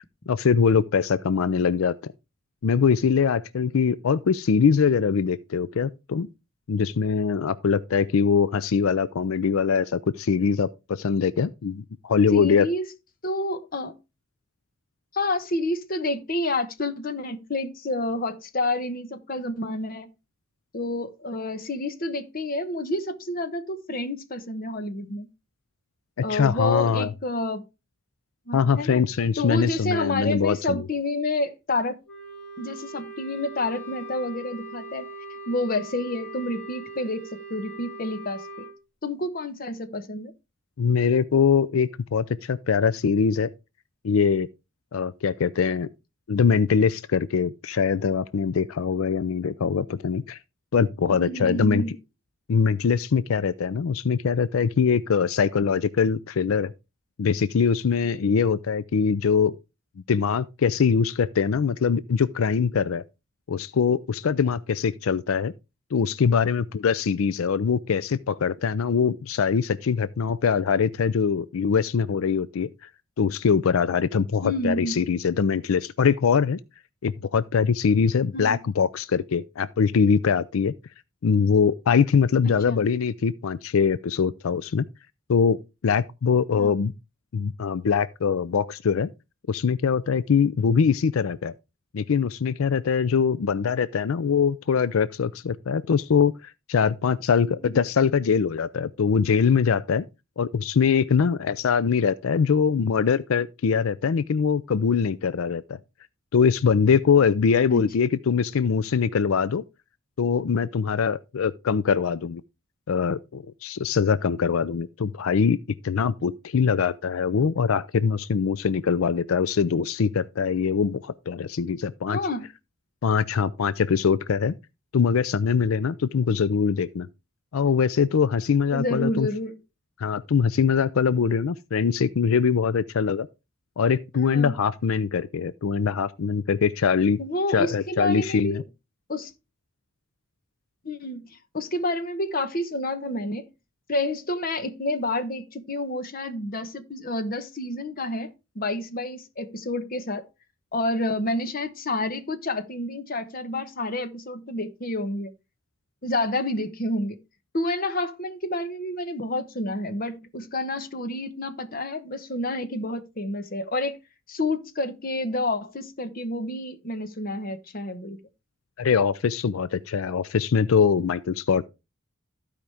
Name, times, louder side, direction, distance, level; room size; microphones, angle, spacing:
voice 1, 0.3-2.0 2.6-6.3 6.7-12.7 26.3-27.1 28.5-30.8 40.8-43.5 44.0-44.5 44.9-45.9 46.3-50.4 50.7-52.0 52.5-56.7 57.2-59.5 60.1-63.0 63.5-65.5 65.9-72.7 73.2-76.6 77.0-80.7 81.2-84.9 85.3-86.9 87.3-89.1 89.5-91.5 91.9-100.1 100.4-105.8 106.3-109.6 110.2-112.4 112.9-115.6 115.8-122.2 123.0-124.5 124.9-127.1 127.5-129.3 130.0-133.3 133.8-137.2 137.5-138.6 168.8-171.6, left 6 dB, 90° left, 0.4 m, -23 dB
voice 2, 12.3-12.9 13.2-13.9 15.1-20.1 20.7-25.3 26.2-27.6 28.5-29.0 29.4-32.0 32.6-35.1 35.5-38.5 39.0-40.3 51.1-51.9 74.4-75.0 78.3-78.6 82.7-82.8 86.5-86.7 97.4-97.8 107.7-107.8 122.1-122.5 128.7-129.6 134.1-134.6 137.2-138.6 139.1-139.3 140.8-143.5 143.9-150.3 150.7-155.3 156.0-157.2 157.5-164.0 164.3-168.2, left 2 dB, 45° left, 1.1 m, -29 dB
Wind instrument woodwind instrument, 32.1-38.7, right 2 dB, 5° left, 3.2 m, -40 dB
15.0 x 5.0 x 3.4 m
head